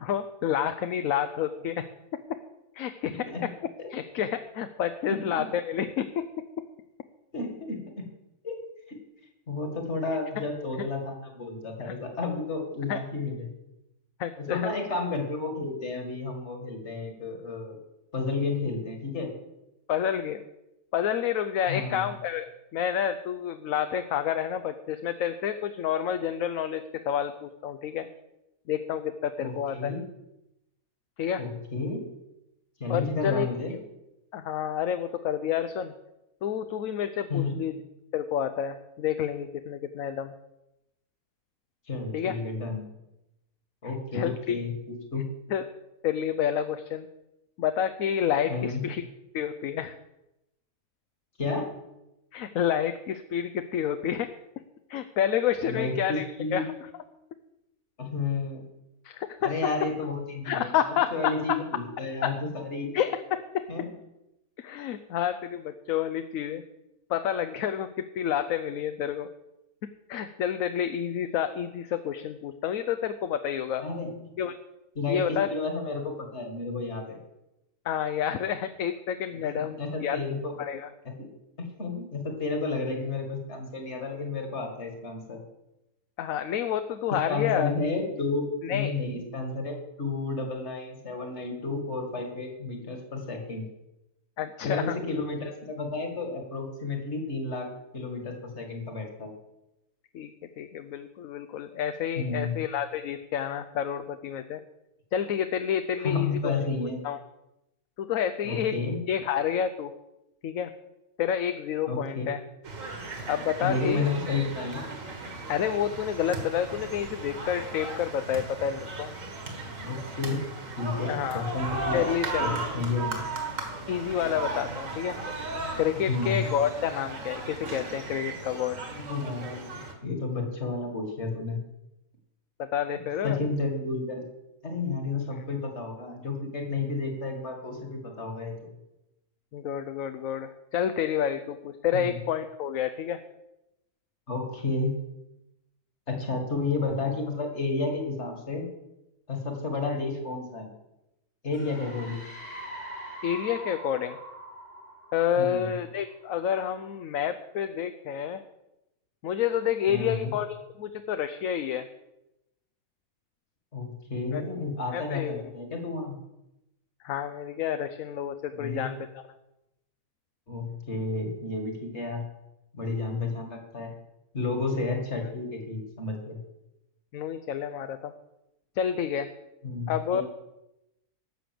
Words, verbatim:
हो, लाख नहीं लात होती है। क्या, क्या पच्चीस लातें मिली। वो तो थोड़ा जब दोगला था तब बोलता था ऐसा, अभी तो लाख ही मिले। तो अच्छा। ना एक काम करते हैं, वो खेलते हैं अभी हम, वो खेलते हैं एक पजल गेम खेलते हैं, ठीक है। Puzzle game. पजल नहीं, रुक जा, एक काम हाँ कर। मैं ना, तू लाते खाकर है ना पच्चीस, में तेरे से कुछ नॉर्मल जनरल नॉलेज के सवाल पूछता हूँ, ठीक है। देखता हूँ कितना तेरे को ओके। आता है। ठीक है। ओके, और चैलेंज कर रहा चल है एक मुझे। गेम। हाँ, अरे वो तो कर दिया यार, सुन। तू तू भी मेरे से पूछ हम्म। ली, तेरे को आता है। देख लेंगे किसमें कितना है दम। चल ठीक है। ठीक है, डन। ओके चल ओके, ठीक। पूछ तू। चल, तेरे लिए पहला क्वेश्चन। बता कि लाइट की हम्म। स्पीड कितनी होती है। क्या? लाइट की स्पीड कितनी होती है। पहले क्वेश्चन में लाइट क्या की नहीं मिलेगा। स्पीड? अरे यार, ये तो बहुत इजी है, बच्चों वाली चीजें पूछता है यार तू सारी। हैं? हाँ, तेरी बच्चों वाली चीज है। पता लग गया मेरे को कितनी लातें मिली है तेरे को। चल, तेरे लिए इजी सा इजी सा क्वेश्चन पूछता हूँ, ये तो तेरे को पता ही होगा। अरे, ये बता। ये लाइट की बता। स्पीड वैसे मेरे को पता है, मेरे को याद है। हाँ यार, एक सेकंड मैडम, ऐसा याद तेरे को, पड़ेगा। ऐसे ऐसा तेरे को लग रहा है कि मेरे को इसका आंसर नहीं आता, लेकिन मेरे को आता है इसका आंसर। हाँ, नहीं वो तो तू हार इसका गया। आंसर है टू। नहीं नहीं। नहीं, इसका आंसर है to double nine seven nine to four five eight metres पर सेकेंड। अगर अच्छा। इसे किलोमीटर्स में बताए तो अप्रोक्सीमेटली तीन लाख किलोमीटर पर सेकंड का बैठता है। ठीक है, ठीक है, बिल्कुल बिल्कुल, ऐसे ही ऐसे हम्म। ही लाते जीत के आना करोड़पति में से। चल ठीक है, तेरे लिए तेरे लिए हम इजी तो ऐसे क्वेश्चन ही है। पूछता हूँ। तू तो ऐसे ही एक ओके एक हार गया तू। ठीक है। तेरा एक जीरो ओके, पॉइंट है। अब बता देखो कि। मैंने तो सही बताया ना। अरे वो तूने गलत बताया, तूने कहीं से देखकर टेप कर बताया, पता है मेरे को। ओके ठीक है, हाँ। क्वेश्चन तो तेरे लिए चल, क्लियर। इजी वाला बताता हूँ, ठीक है। क्रिकेट के हम्म। गॉड का नाम क्या है, किसे कहते हैं क्रिकेट का गॉड। ये तो बच्चा वाला पूछ लिया तूने। बता दे फिर। सचिन तेंदुलकर। अरे यार, ये तो सबको ही पता होगा, जो क्रिकेट नहीं भी देखता एक बार को उसे भी पता होगा ये तो। Good good good. चल तेरी बारी, तू पूछ, तेरा एक हम्म। पॉइंट हो गया, ठीक है। ओके। अच्छा, तू ये बता कि मतलब एरिया के हिसाब से सबसे बड़ा देश कौन सा है, एरिया के अकॉर्डिंग। एरिया के अकॉर्डिंग। हम्म। देख, अगर हम मैप पे देखें, मुझे तो देख एरिया के हम्म। अकॉर्डिंग तो पूछे तो रशिया ही है। ओके। मैं मैं आता तो जाता यही। रहता है क्या तू वहाँ? हाँ, मेरी क्या रशियन लोगों से थोड़ी ये, जान पहचान है। ओके, ये भी ठीक है यार, बड़ी जान पहचान रखता है लोगों से। अच्छा ठीक है, ठीक, समझ गया। नू ही चले हमारा तो। चल ठीक है। हम्म। अब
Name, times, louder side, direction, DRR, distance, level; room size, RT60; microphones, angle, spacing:
voice 1, 0.0-1.9 2.3-2.4 2.7-3.5 3.9-6.3 6.6-6.7 11.9-12.0 12.9-13.0 14.2-14.7 19.9-20.4 20.9-22.5 22.7-28.1 28.7-29.9 31.2-31.4 32.9-33.5 34.3-35.9 36.4-37.7 38.1-40.3 42.1-42.3 44.1-44.6 45.5-45.7 46.0-47.1 47.6-49.0 49.3-50.0 52.3-54.3 54.9-56.2 56.5-56.6 59.0-59.5 60.4-61.2 62.2-62.3 62.9-63.6 64.6-66.6 67.1-69.3 70.1-73.8 74.4-74.6 75.1-75.5 77.8-80.2 80.6-80.9 86.2-87.7 88.6-88.9 94.4-94.9 100.1-100.3 100.6-104.6 105.1-106.5 107.0-107.2 108.0-108.7 109.1-109.9 110.4-110.7 111.2-112.4 113.3-114.0 115.5-119.1 121.1-121.4 121.9-122.5 123.9-125.2 125.8-128.8 132.6-133.4 139.5-143.2 153.2-154.2 155.1-158.4 159.2-161.9 164.3-164.4 164.9-165.5 167.0-169.2 174.7-174.8 177.1-178.1 178.8-179.3 179.9-180.2, left 9 dB, 70° left, 8 dB, 1.0 m, -29 dB
voice 2, 5.1-5.5 7.3-8.1 8.4-9.0 9.5-13.5 14.4-17.8 18.1-19.3 21.7-22.1 29.4-30.1 31.4-32.0 32.8-33.8 37.3-37.6 41.9-42.9 43.8-45.3 48.5-48.9 51.4-51.7 55.7-56.7 58.0-58.6 59.4-60.7 61.1-62.9 63.7-63.9 73.8-74.1 75.0-77.2 79.6-80.5 81.0-81.3 81.6-85.4 87.1-93.7 94.6-99.3 102.2-102.6 106.0-107.1 108.4-109.0 111.9-112.3 113.6-115.0 119.8-120.5 120.8-122.1 122.4-123.2 126.1-126.5 128.9-131.6 133.2-134.2 134.6-138.7 141.9-142.2 144.3-144.9 146.1-148.7 149.3-150.7 151.4-152.2 155.4-155.7 159.9-160.3 163.7-166.2 168.5-168.9 170.5-172.3 172.7-173.9 174.3-176.4 179.6-180.2, left 3 dB, 45° left, 3 dB, 2.3 m, -31 dB
sound 1, 112.6-129.9, right 2 dB, 60° right, 2.2 m, -36 dB
sound 2, 151.5-156.1, right 1 dB, 90° left, 3.8 m, -42 dB
12.0 x 6.7 x 7.6 m, 0.91 s
omnidirectional pair, 1.6 m